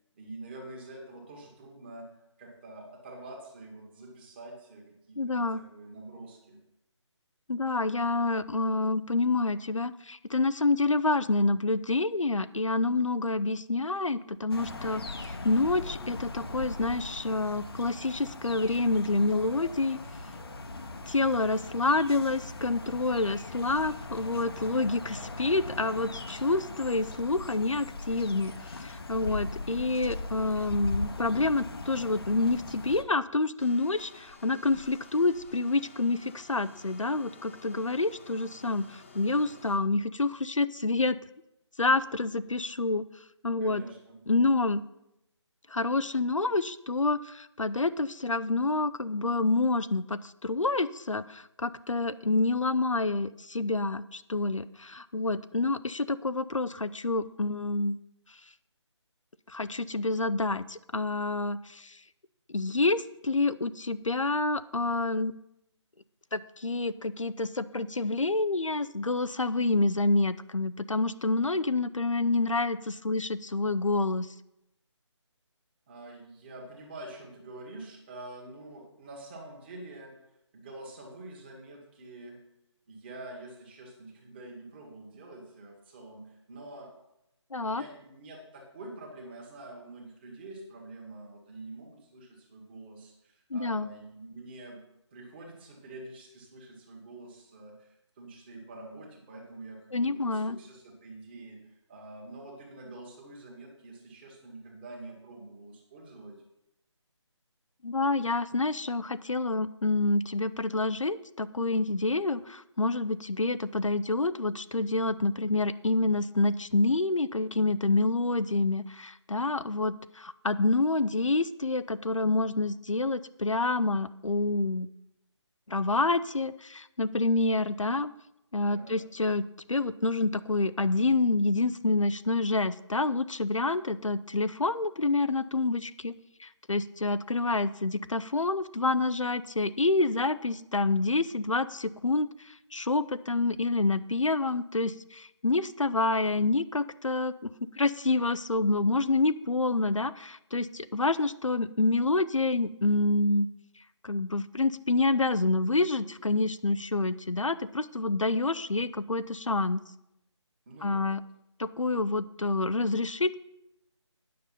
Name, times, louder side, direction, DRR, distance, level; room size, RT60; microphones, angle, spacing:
voice 1, 0.1-2.1 2.4-6.6 29.9-30.2 43.6-44.2 75.9-80.2 80.5-82.4 82.9-86.9 87.5-94.8 95.1-106.4 128.7-129.0 160.7-161.1, right 2 dB, 20° right, 0 dB, 1.7 m, -46 dB
voice 2, 5.2-5.6 7.5-20.0 21.1-28.5 28.8-41.2 41.8-43.0 43.4-43.8 44.3-44.8 45.7-58.0 59.5-62.0 62.5-65.3 66.3-74.3 87.5-87.8 93.5-93.9 99.9-100.6 107.8-124.9 125.7-128.1 128.5-136.1 136.4-147.5 147.8-153.5 154.0-159.8 160.8-161.2 161.6-163.4, left 3 dB, 85° left, 15 dB, 0.6 m, -28 dB
sound 1, 14.5-33.0, left 2 dB, 50° left, 0.9 m, -39 dB
sound 2, 16.4-26.0, right 3 dB, 70° right, 0.8 m, -52 dB
sound 3, 33.6-39.8, left 4 dB, 25° left, 0.7 m, -52 dB
9.4 x 6.7 x 5.6 m, 0.85 s
figure-of-eight pair, 155°, 16 cm